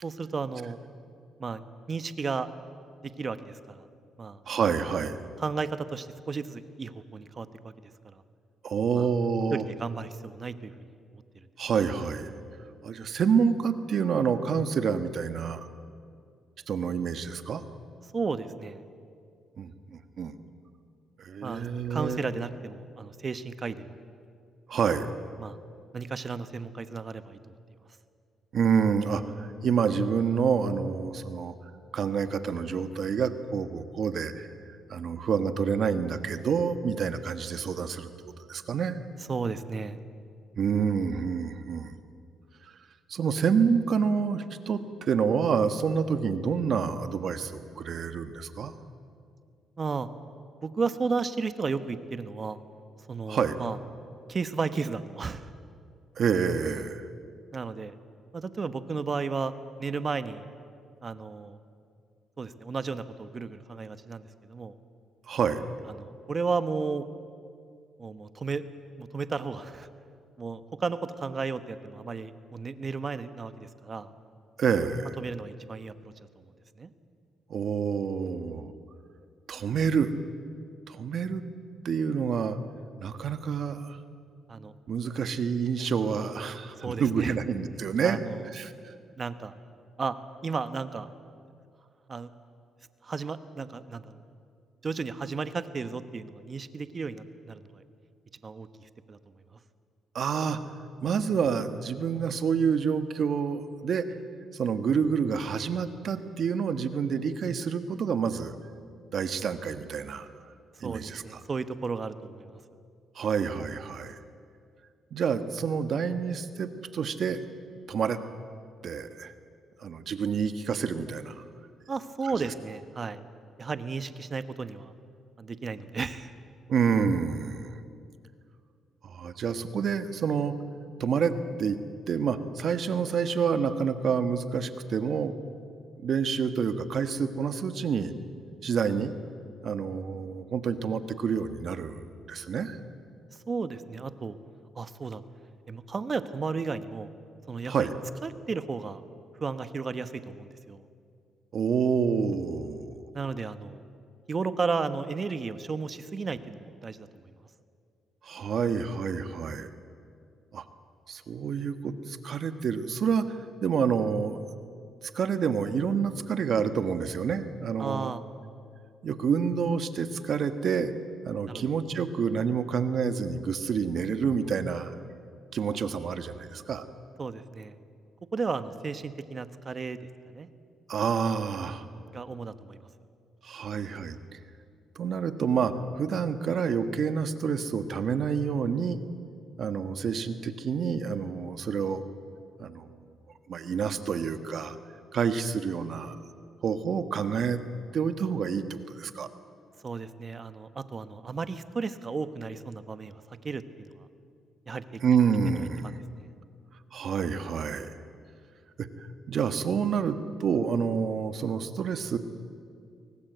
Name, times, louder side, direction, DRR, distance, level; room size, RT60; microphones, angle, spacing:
voice 1, 0.0-0.8 1.4-1.6 1.9-2.5 3.2-3.8 4.2-4.4 5.4-7.7 8.0-8.2 8.9-9.1 9.5-10.7 18.1-18.8 21.4-23.9 25.4-25.6 25.9-27.4 39.3-40.0 49.8-50.1 50.6-52.6 53.1-53.8 54.3-55.5 57.5-57.9 58.3-59.5 59.8-60.5 61.0-61.6 62.4-64.7 66.0-67.1 68.0-68.6 69.0-69.9 70.4-74.1 75.2-76.1 76.8-76.9 84.5-84.7 86.8-87.3 88.0-88.5 89.2-89.5 90.0-90.2 90.4-91.1 92.1-92.3 93.0-94.2 94.8-97.8 98.4-99.2 110.8-112.6 121.9-123.2 123.6-124.9 125.4-126.3 143.5-144.4 144.7-145.2 145.7-147.1 147.5-147.9 148.2-149.0 149.4-150.9 153.1-153.8 154.3-157.1 167.8-168.2 171.5-171.7 177.2-177.8 178.3-180.0 180.3-180.5 182.1-182.8 199.8-203.9 204.7-205.0 205.5-205.9, right 4 dB, 40° right, 11 dB, 1.2 m, -34 dB
voice 2, 4.5-5.2 8.6-9.6 11.6-12.3 12.8-15.7 16.7-17.6 19.6-20.3 21.2-22.2 24.7-25.1 28.5-31.5 31.9-38.1 38.5-39.0 40.6-41.9 43.1-48.7 53.3-53.6 56.2-57.1 65.3-65.6 74.6-75.2 77.5-78.7 79.5-80.1 80.9-81.4 81.8-82.6 83.0-84.0 84.9-88.2 88.5-88.9 100.1-100.6 101.0-104.1 104.5-108.5 109.1-110.3 110.8-111.4 113.1-114.2 115.1-117.4 117.9-118.2 118.8-119.3 119.8-121.4 122.2-122.5 126.7-127.7 129.0-130.5 131.0-131.3 131.6-131.8 132.1-135.3 136.0-138.1 138.6-139.1 139.6-142.0 142.3-142.8 147.7-147.9 151.5-153.0 158.2-159.7 160.5-160.6 161.1-164.4 165.1-168.1 169.0-170.9 171.3-174.9 175.5-176.9 180.9-181.8 183.4-184.2 184.9-189.0 189.6-192.0 192.6-192.8 193.5-194.7 195.1-196.2 196.6-197.6 197.9-199.3 205.0-206.0 206.9-207.9 208.8-208.9 209.3-212.2, right 6 dB, 60° right, 10 dB, 1.5 m, -28 dB
23.5 x 18.5 x 8.1 m, 2.3 s
cardioid pair, 90°, 0 cm